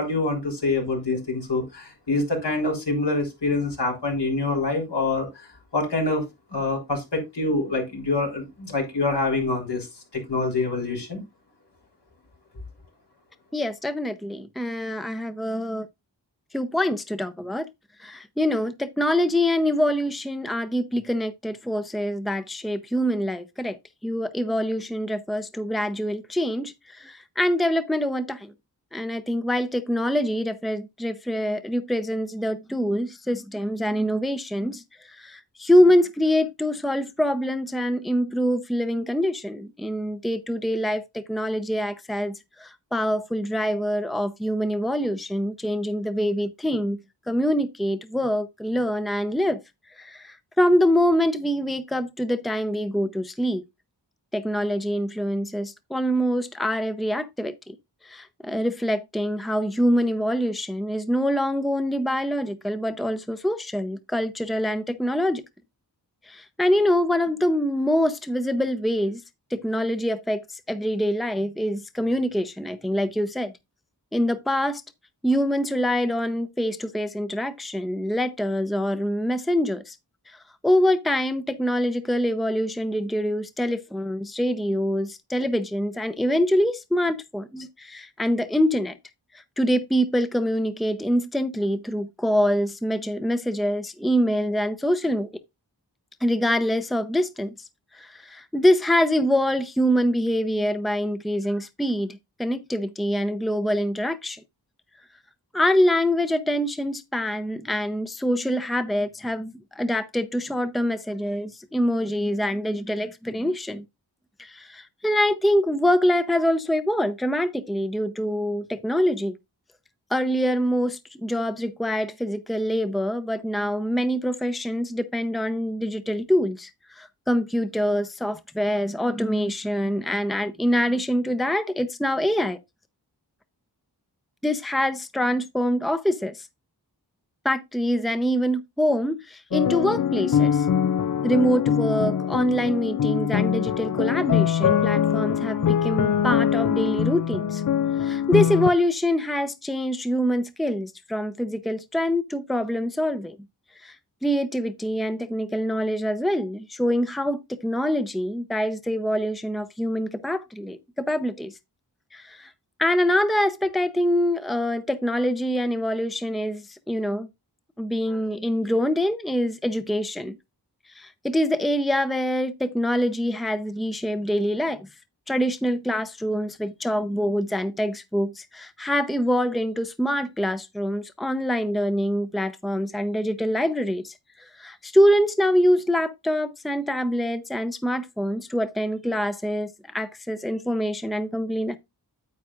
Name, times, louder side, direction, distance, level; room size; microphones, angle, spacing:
voice 1, 0.0-6.2 6.5-9.9 10.3-11.2, left 2 dB, 80° left, 3.8 m, -26 dB
voice 2, 13.5-15.9 16.5-17.7 18.0-23.8 24.0-28.5 28.9-47.0 47.3-49.6 50.0-53.6 54.3-57.8 58.0-65.4 66.3-69.2 69.5-73.5 74.1-74.8 75.2-80.0 80.3-80.4 80.6-89.0 89.6-95.3 96.2-97.5 97.9-104.4 105.5-113.8 114.4-119.3 120.1-126.7 127.0-132.6 134.4-136.5 137.4-140.7 141.2-147.6 148.0-153.4 153.8-154.0 154.2-161.5 162.1-162.5 162.8-167.3 167.8-170.3 171.0-174.9 175.3-191.8, equal, ahead, 0.7 m, -25 dB
sound 1, 139.5-148.7, left 8 dB, 55° left, 0.5 m, -23 dB
9.4 x 8.3 x 2.5 m
wide cardioid pair, 50°, 40 cm